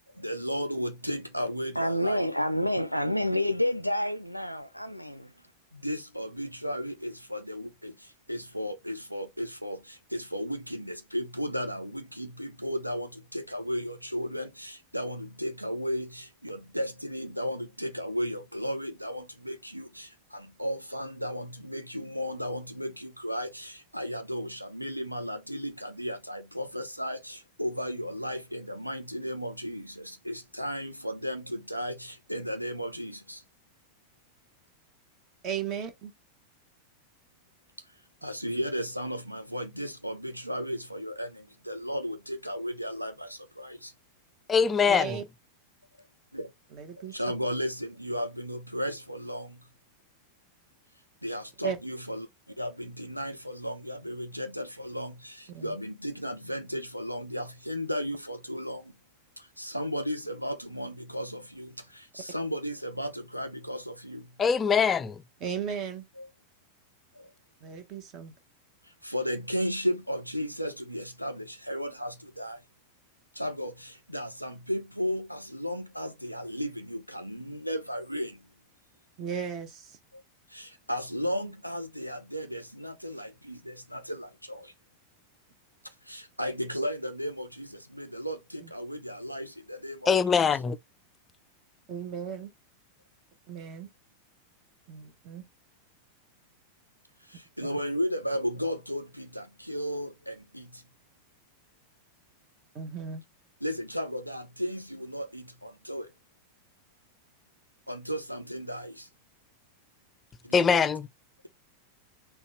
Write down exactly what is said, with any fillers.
The Lord will take away their amen, life. Amen, amen, amen. May they die now. Amen. This obituary is for the is for is for is for is for wickedness. People that are wicked, people that want to take away your children, that want to take away your destiny, that want to take away your glory, that want to make you an orphan, that want to make you mourn, that want to make you cry. I prophesy over your life in the mighty name of Jesus. It's time for them to die in the name of Jesus. Amen. As you hear the sound of my voice, this obituary is for your enemies. The Lord will take away their life by surprise. Amen. Let it be. Child God, listen, you have been oppressed for long. They have stopped yeah. you for you have been denied for long, you have been rejected for long, mm. you have been taken advantage for long, they have hindered you for too long. Somebody is about to mourn because of you. Somebody is about to cry because of you. Amen. Amen. Let it be so. For the kingship of Jesus to be established, Herod has to die. Child God, there are some people, as long as they are living, you can never reign. Yes. As long as they are there, there's nothing like peace. There's nothing like joy. I declare in the name of Jesus, may the Lord take away their lives in the name of Amen. Jesus. Amen. Amen. Mm-hmm. You know, when you read the Bible, God told Peter, kill and eat. Mm-hmm. Listen, child God, there are things you will not eat until it, until something dies. Amen.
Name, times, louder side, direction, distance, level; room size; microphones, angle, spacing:
voice 1, 0.1-2.3 5.7-33.4 38.2-43.9 46.3-46.5 47.0-49.6 51.2-58.9 59.4-64.3 66.2-66.3 67.1-67.3 68.8-72.6 73.3-78.5 80.1-80.2 80.5-84.7 85.8-90.1 97.2-100.8 103.6-106.1 107.9-109.1 110.4-110.8, equal, 90° right, 0.6 m, -35 dB
voice 2, 1.8-5.3, left 1 dB, 90° left, 0.4 m, -28 dB
voice 3, 35.4-36.1 44.9-45.2 46.7-47.1 51.6-51.8 55.5-55.8 65.4-66.0 67.6-68.3 79.2-80.0 91.9-92.5 93.5-93.9 94.9-95.4 102.7-103.2, right 7 dB, 35° right, 1.0 m, -35 dB
voice 4, 44.5-45.2 64.4-65.2 90.1-90.8 110.5-111.0, left 6 dB, 20° left, 0.3 m, -23 dB
4.1 x 2.3 x 3.7 m
figure-of-eight pair, 90°, 0 cm